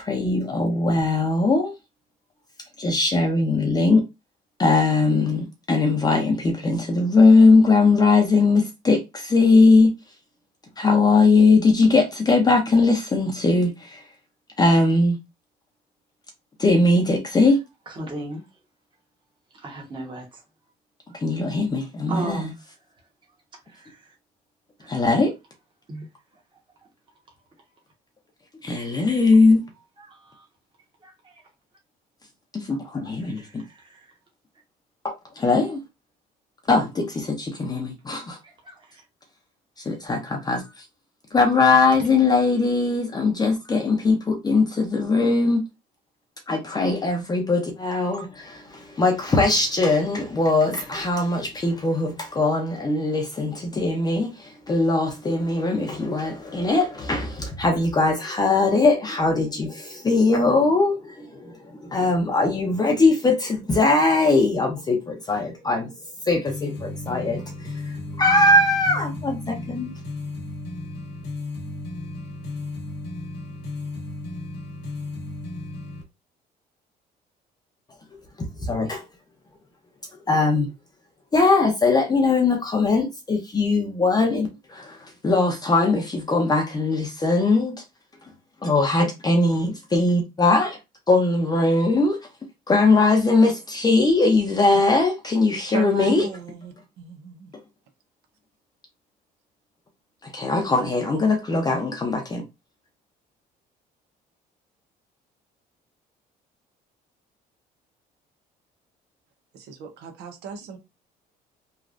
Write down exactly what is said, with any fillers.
Pray you are well. Just sharing the link um, and inviting people into the room. Grand Rising, Miss Dixie. How are you? Did you get to go back and listen to um, Dear Me, Dixie? Claudine, I have no words. Can you not hear me? Am I oh. there? Hello? Hello? I can't hear anything. Hello? Oh, Dixie said she can hear me. So it's her clubhouse. Grand Rising, ladies. I'm just getting people into the room. I pray everybody well. My question was how much people have gone and listened to Dear Me, the last Dear Me room, if you weren't in it. Have you guys heard it? How did you feel? Um, are you ready for today? I'm super excited. I'm super, super excited. Ah, one second. Sorry. Um, yeah, so let me know in the comments if you weren't in last time, if you've gone back and listened or had any feedback on the room. Grand Rising, Miss T, are you there? Can you hear me? Okay, I can't hear. I'm going to log out and come back in. This is what Clubhouse does. Some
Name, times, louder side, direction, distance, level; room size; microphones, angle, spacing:
voice 1, 0.0-1.7 2.8-4.0 4.6-9.9 10.8-14.0 14.6-15.2 16.6-17.6 21.2-22.5 24.9-25.3 28.6-29.6 32.5-33.6 35.0-35.8 36.7-38.4 39.9-40.8 41.3-45.6 46.5-61.6 61.9-65.9 66.3-67.7 68.2-69.9 78.7-79.0 80.3-80.7 81.3-85.0 85.2-87.8 88.6-90.8 91.1-92.2 92.7-96.3 100.3-102.4, left 3 dB, 25° left, 0.6 m, -20 dB
voice 2, 17.9-18.4 19.5-20.4 21.1-21.2 22.1-22.7 23.6-24.1 24.8-24.9 25.9-26.1 26.3-26.4 27.6-27.8 30.0-30.5 31.0-31.4 33.0-34.2 35.4-35.6 38.1-39.0 40.4-40.5 41.9-42.4, right 2 dB, 30° right, 1.1 m, -38 dB
sound 1, 66.4-76.0, left 2 dB, 80° left, 1.0 m, -34 dB
voice 3, 95.7-97.5 109.5-110.8, right 5 dB, 80° right, 0.8 m, -35 dB
3.2 x 2.3 x 2.5 m
cardioid pair, 110°, 17 cm